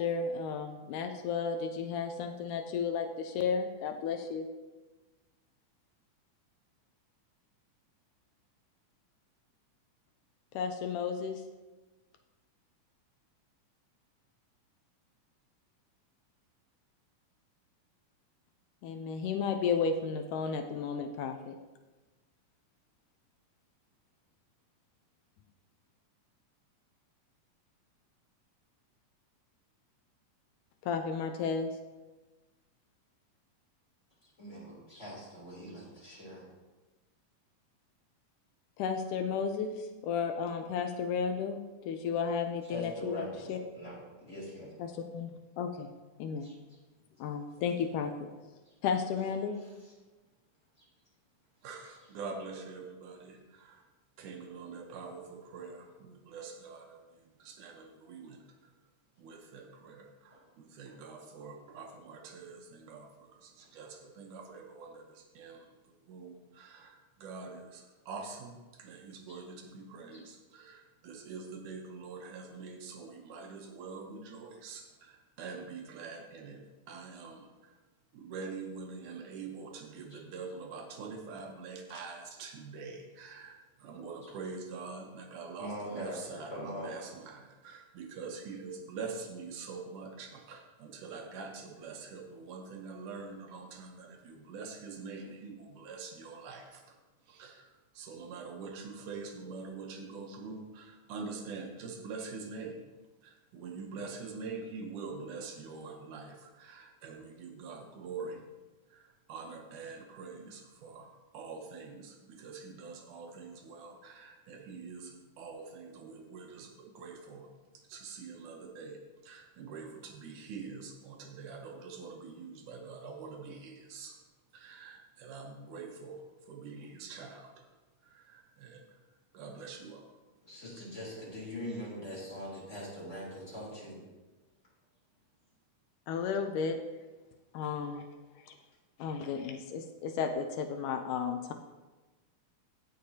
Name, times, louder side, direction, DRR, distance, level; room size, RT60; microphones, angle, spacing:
voice 1, 0.0-4.5 10.5-11.4 18.8-21.6 30.8-31.7 38.8-43.6 44.8-45.9 46.2-46.5 47.2-48.3 48.8-49.6 136.1-136.8 137.5-138.1 138.3-138.6 139.0-141.5, left 6 dB, 80° left, 6 dB, 2.1 m, -33 dB
voice 2, 34.4-36.5 42.6-44.7 46.4-46.5 50.8-50.9 60.3-60.4 60.8-60.9 63.6-63.7 69.3-69.4 70.1-70.2 80.1-80.2 81.9-82.0 84.2-84.3 85.6-87.0 130.4-134.0, equal, 20° left, -6 dB, 3.4 m, -42 dB
voice 3, 51.6-53.8 54.2-58.7 59.2-65.8 66.1-77.8 78.1-97.0 97.2-102.9 103.2-108.4 108.9-117.5 117.7-124.2 124.5-127.7 128.0-129.0 129.3-130.2, right 4 dB, 75° right, 2 dB, 2.4 m, -45 dB
17.0 x 6.6 x 2.8 m, 1.2 s
omnidirectional pair, 3.8 m